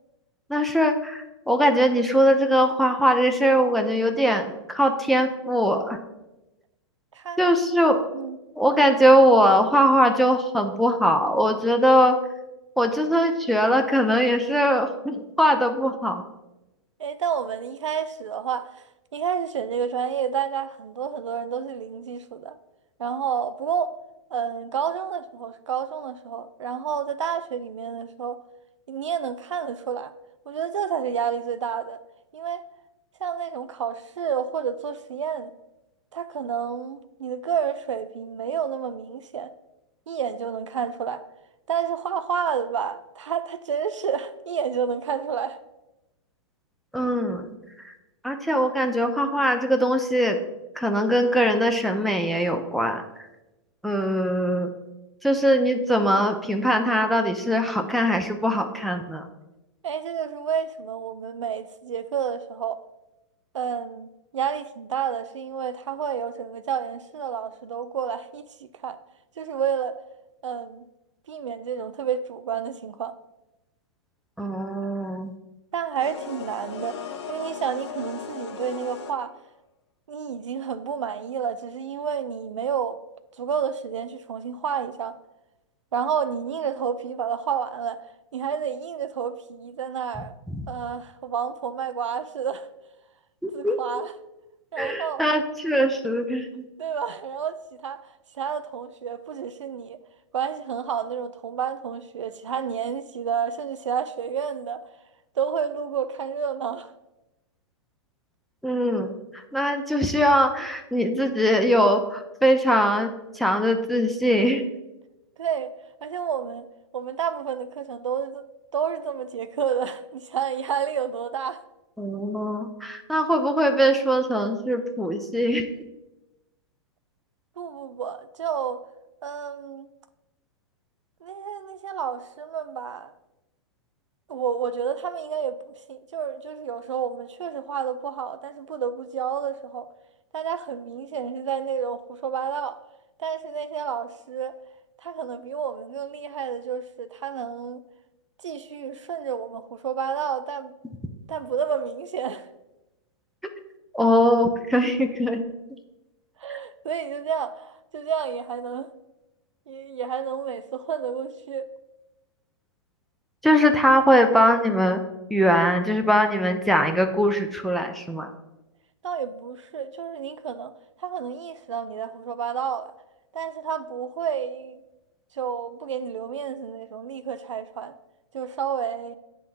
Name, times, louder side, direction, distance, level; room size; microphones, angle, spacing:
voice 1, 0.5-6.0 7.4-8.0 8.6-12.1 12.8-16.2 46.9-47.5 47.8-47.9 48.2-50.4 50.8-53.0 53.8-54.7 55.2-59.3 74.4-75.3 90.5-90.7 93.4-94.0 94.8-96.6 108.6-113.1 113.3-114.6 122.0-125.6 153.9-155.4 163.4-165.0 165.3-168.3, equal, ahead, 0.5 m, -21 dB
voice 2, 17.0-18.8 19.1-22.6 23.0-23.9 24.3-28.4 28.9-30.1 30.5-32.0 32.3-32.6 33.2-35.5 36.1-39.5 40.1-41.2 41.7-45.6 56.0-56.2 59.8-62.8 63.5-69.0 69.4-70.0 70.4-70.9 71.3-73.1 75.7-79.3 80.1-83.0 83.4-85.2 85.9-88.0 88.3-90.4 90.7-92.7 93.5-94.1 94.7-95.2 96.8-97.6 97.8-100.0 100.3-104.8 105.4-106.9 115.4-116.7 116.9-118.5 118.7-121.6 127.6-128.8 129.2-129.9 131.2-133.1 134.3-139.9 140.3-142.8 143.2-144.6 145.0-147.8 148.4-150.7 151.3-152.5 156.4-158.9 159.7-161.7 169.0-170.7 171.0-172.9 173.3-174.8 175.3-177.9 178.3-179.1, right 7 dB, 80° right, 0.4 m, -30 dB
sound 1, 76.0-79.5, left 6 dB, 65° left, 0.7 m, -37 dB
10.5 x 3.8 x 2.5 m
hypercardioid pair, 115°, 15 cm